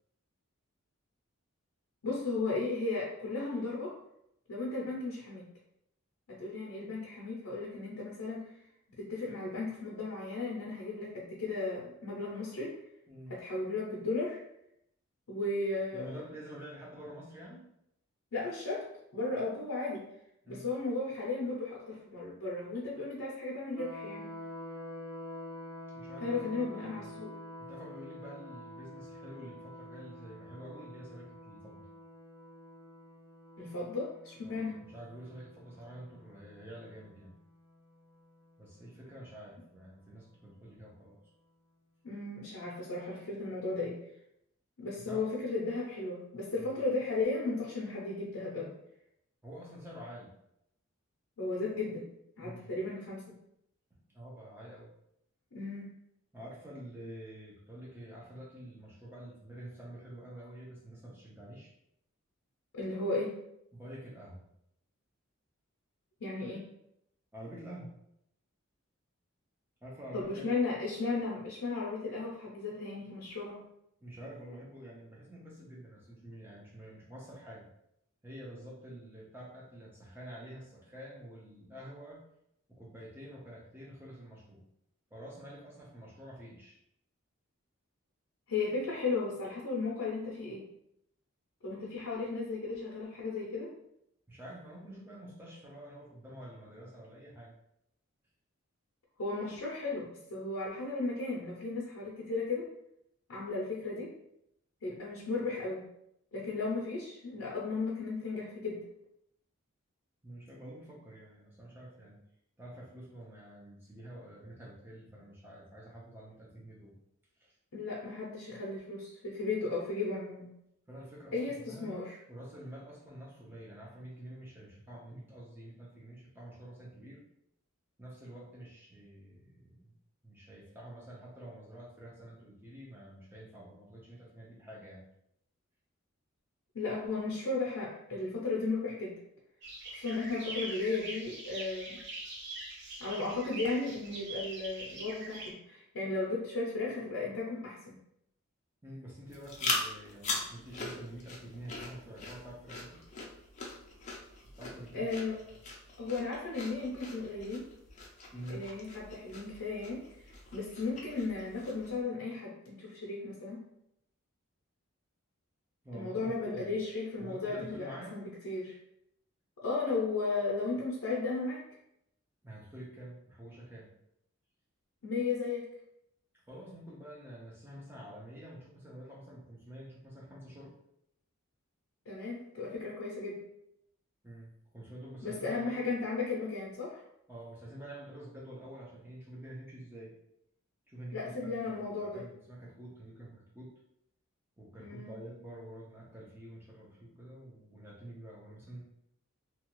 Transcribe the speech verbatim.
بص، هو ايه، هي كلها مضاربه لو انت البنك مش حاميك. هتقولي يعني ايه البنك حميك؟ هقول لك ان انت مثلا بتتفق مع البنك في مده معينه ان انا هجيب لك قد كده مبلغ مصري، هتحوله لك بالدولار. و الموضوع ده لازم ابيع لحد بره مصر يعني؟ لا، مش شرط بره او جوه عادي. بس هو الموضوع حاليا بيربح اكتر في بره بره، وانت بتقول انت عايز حاجه تعمل ربح يعني. مش عارف فانا بكلمك بقى. بناء على السوق. انت عارف، بيقول لك بقى البيزنس الحلو الفتره الجايه اللي هيبقى حلو قوي اللي هي سبائك الفضه. الفضه اه اشمعنى؟ مش عارف، بيقولوا سبائك الفضه سعرها ينطر يعلى جامد يعني. بس ايه الفكره؟ مش عارف يعني، في ناس كانت بتقول لي كده وخلاص. مم، مش عارفه صراحه فكره الموضوع ده ايه. بس هو لا، فكره الذهب حلوه، بس الفتره دي حاليا ما انصحش ان حد يجيب ذهب قوي. هو اصلا سعره عالي. هو زاد جدا، عدى امم تقريبا خمسة. اه بقى عالي قوي. امم. عارفه اللي كنت اقول لك ايه؟ عارفه دلوقتي المشروع بقى اللي في دماغي نفسي اعمله حلو قوي قوي ايه، بس الناس ما بتشجعنيش. اللي هو ايه؟ بايك القهوه. يعني ايه؟ عربيه القهوه. عارفه العربيه طب اللي هي اشمعنى اشمعنى اشمعنى عربية القهوة في حد ذاتها يعني كمشروع؟ مش عارف والله، بحبه يعني، بحس انه مكسب جدا، بس مش يعني مش مش موصل حاجه. هي بالظبط البتاع بتاعت اللي هتسخني عليها السخان والقهوه وكوبايتين وكنكتين، خلص المشروع. فراس مالك اصلا في المشروع ما فيش. هي فكرة حلوة بس على حسب الموقع اللي انت فيه ايه. طب انت في حواليك ناس زي كده شغالة في حاجة زي كده؟ مش عارف، ما ممكن نشوف بقى مستشفى بقى نقف قدامها، ولا مدرسه، ولا اي حاجه. هو المشروع حلو بس هو على حسب المكان، لو في ناس حواليك كتيرة كده عاملة الفكرة دي هيبقى مش مربح قوي. لكن لو مفيش، لا، اضمن لك ان انت تنجح فيه جدا. مش عارف والله، بفكر يعني، بس انا مش عارف يعني. تعرف الفلوس بقى يعني بنسيبيها قيمتها بتقل، فانا مش عارف، عايز احافظ على مية ألف جنيه دول. لا، محدش يخلي فلوس في, في بيته او في جيبه عموما. فانا الفكره اي اصلا كلها، استثمار. راس المال اصلا نفسه قليل يعني. عارفه مية جنيه مش مش هيفتحوا مية، قصدي مية ألف جنيه مش هيفتحوا مشروع مثلا كبير. في نفس الوقت مش مش هيفتحوا مثلا حتى لو مزرعه فراخ زي ما انت قلت لي، ما مش هينفع برضه، ما اعتقدش مية ألف جنيه هتجيب حاجه يعني. لا، هو المشروع ده حق الفترة دي مربح جدا. خصوصا ان احنا الفترة اللي جاية دي آه، على ما اعتقد يعني ان يبقى ال- الوضع بتاعه حلو. يعني لو جبت شوية فراخ هتبقى انتاجهم احسن. مم، بس انت ايه رايك في ال- يعني انت شايفه ان مية ألف جنيه هتجيبهم في مشروع بتاع الفراخ ده؟ تعرف تنتجه؟ آه هو انا عارفة ان المية ممكن يكونوا قليلين. مم. يعني حتى حلوين كفاية يعني. بس ممكن ناخد مساعدة من اي حد، نشوف شريك مثلا. اه الموضوع لما يبقى ليه شريك في هو المواضيع تقدر دي تدخلي بيبقى معايا؟ احسن بكتير. اه، لو لو انت مستعد انا معاك. ما هتدخلي بكام؟ محوشه كام؟ مية زيك. خلاص ممكن بقى ن- نقسمها مثلا على مية، ونشوف مثلا لو يطلع مثلا ب خمسمية نشوف مثلا خمسه شركاء. تمام، تبقى فكرة كويسة جدا. امم خمسمية دول بس بس عايزين اهم بقى. حاجة انت عندك المكان صح؟ اه بس عايزين بقى نعمل دراسه جدوى الاول، عشان ايه؟ نشوف الدنيا تمشي ازاي. نشوف هنجيب لا، كام سيب لي انا بقى الموضوع بتاع ده. كام اسمها كتكوت، هنجيب كام كتكوت. والكتكوت ده مم. عياط بره ونقعد ناكل فيه ونشرب فيه وكده، ونعتني بيه بقى، ولا مثلا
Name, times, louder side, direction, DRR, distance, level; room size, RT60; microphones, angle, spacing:
voice 1, 2.0-3.9 4.5-5.5 6.3-8.5 9.0-12.8 13.3-14.4 15.3-16.1 18.3-18.9 19.1-20.0 20.5-24.3 26.2-27.4 33.6-34.8 42.0-44.0 44.8-48.8 51.4-52.1 52.4-53.4 55.5-55.9 62.7-63.4 66.2-66.7 70.1-73.6 88.5-90.7 91.6-93.7 99.2-102.7 103.3-104.1 104.8-105.9 106.3-108.8 117.7-120.5 121.3-122.1 136.7-139.2 139.9-142.0 143.0-148.0 154.9-155.4 156.0-157.7 158.5-160.3 160.5-163.7 165.9-168.8 169.6-171.6 175.0-175.7 182.1-183.4 185.2-187.0 191.1-192.2 194.8-195.2, left 3 dB, 90° left, -4 dB, 0.6 m, -35 dB
voice 2, 15.9-17.6 20.4-20.7 25.9-27.1 27.6-31.9 34.4-37.3 38.6-41.2 45.1-45.2 46.6-46.7 49.4-50.3 52.4-52.7 54.1-54.9 56.3-61.7 63.7-64.4 67.3-67.9 69.8-70.5 74.0-77.7 78.2-82.2 82.7-84.6 85.1-86.8 94.3-97.5 110.2-112.2 112.6-117.0 117.4-117.5 120.9-122.0 122.3-127.2 128.0-129.9 130.2-135.0 148.8-153.0 154.6-155.1 158.3-158.7 165.8-166.7 167.2-168.2 172.4-173.9 176.5-180.7 184.2-185.9 187.3-190.1 190.9-193.7 194.6-198.8, right 1 dB, 10° right, -5 dB, 0.7 m, -48 dB
sound 1, 23.8-37.5, left 1 dB, 35° right, 1.4 m, -48 dB
sound 2, 139.6-145.5, right 2 dB, 55° right, 0.6 m, -43 dB
sound 3, 149.3-162.0, left 3 dB, 35° left, 0.5 m, -41 dB
2.8 x 2.4 x 2.9 m, 0.77 s
head